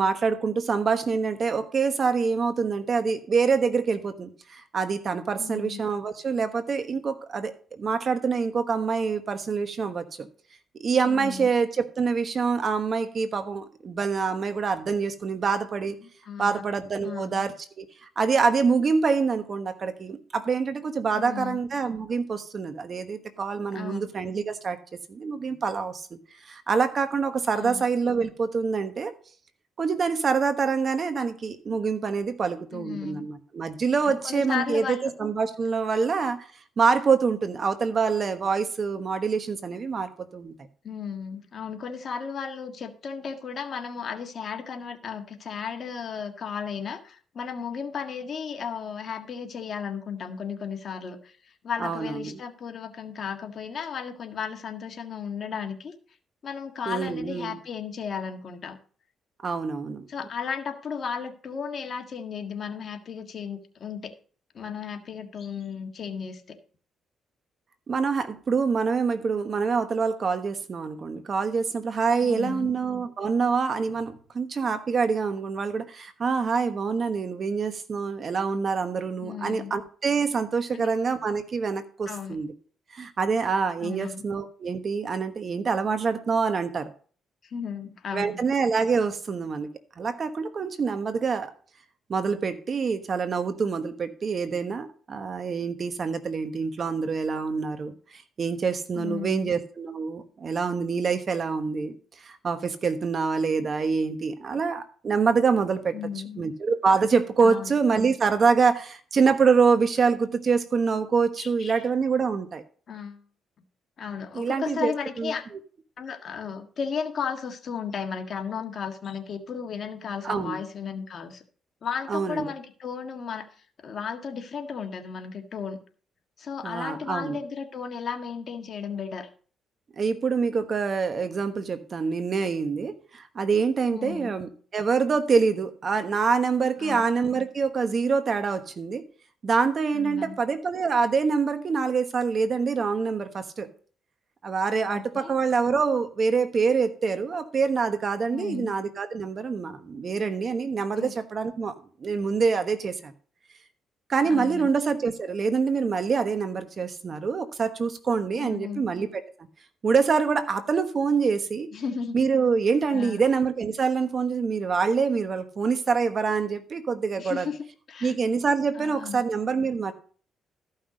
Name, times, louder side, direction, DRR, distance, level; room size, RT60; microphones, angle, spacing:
voice 1, 0.0-10.3 10.8-16.0 16.4-17.9 18.2-24.8 25.1-29.1 29.8-36.4 36.8-40.5 51.8-52.4 56.9-57.6 59.4-60.1 67.9-82.5 82.9-86.9 88.1-89.7 90.0-91.5 92.1-102.0 102.2-106.0 106.4-112.6 114.3-114.9 115.2-115.3 120.2-120.6 122.1-122.5 126.6-127.4 130.0-139.1 139.4-143.7 144.4-151.7 152.0-153.1 154.1-159.2 159.8-161.7 162.1-167.5 168.0-169.9, right 5 dB, 45° right, 10 dB, 1.2 m, -26 dB
voice 2, 5.4-5.8 11.0-11.5 16.0-16.6 17.0-17.5 21.1-21.6 23.7-24.1 27.6-27.8 32.7-33.3 34.0-35.1 40.8-55.9 56.4-58.8 60.1-64.1 64.5-66.6 72.2-72.8 79.2-79.8 80.7-80.9 82.0-82.4 83.8-84.2 87.4-88.4 98.9-99.5 105.9-106.5 107.4-107.8 111.4-111.8 112.9-113.2 114.0-115.5 116.0-121.4 121.8-125.8 126.4-129.3 133.9-134.3 136.8-137.0 139.9-140.4 144.8-145.3 148.3-148.7 151.0-151.1 154.3-154.7 158.4-158.9 161.7-162.1 162.9-163.3 167.2-168.2 168.7-169.2, left 6 dB, 50° left, 5 dB, 1.6 m, -34 dB
14.0 x 5.7 x 5.1 m, 0.43 s
cardioid pair, 90°, 0 cm